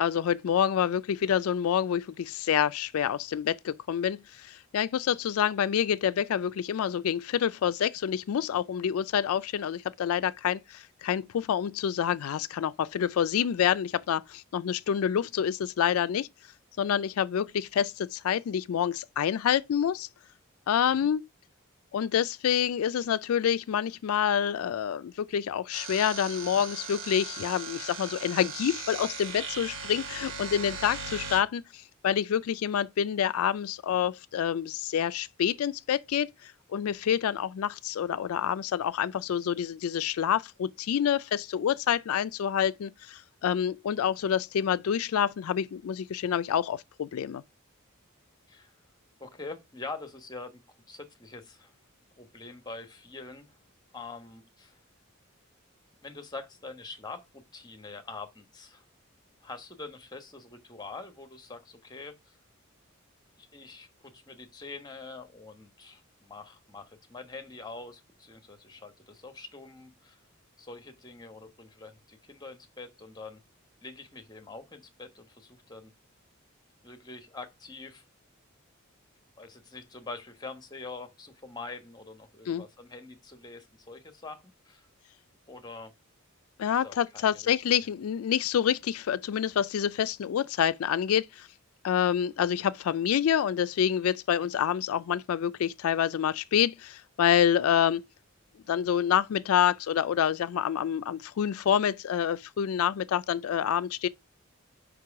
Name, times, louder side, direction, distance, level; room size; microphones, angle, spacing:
voice 1, 0.0-16.3 16.8-20.1 20.7-21.2 21.9-47.4 82.5-82.6 86.6-91.5 91.8-98.0 98.7-104.1, left 9 dB, 85° left, 0.3 m, -27 dB
sound 1, 25.7-31.4, right 4 dB, 65° right, 3.2 m, -38 dB
voice 2, 49.2-50.6 50.9-51.7 52.2-53.5 53.9-54.8 56.0-58.8 59.3-62.4 63.4-70.2 70.6-73.4 73.8-75.9 76.8-78.0 79.4-84.9 85.5-85.9 86.8-87.5 87.8-87.9 94.4-94.6, left 3 dB, 20° left, 1.1 m, -44 dB
5.2 x 4.6 x 5.9 m
head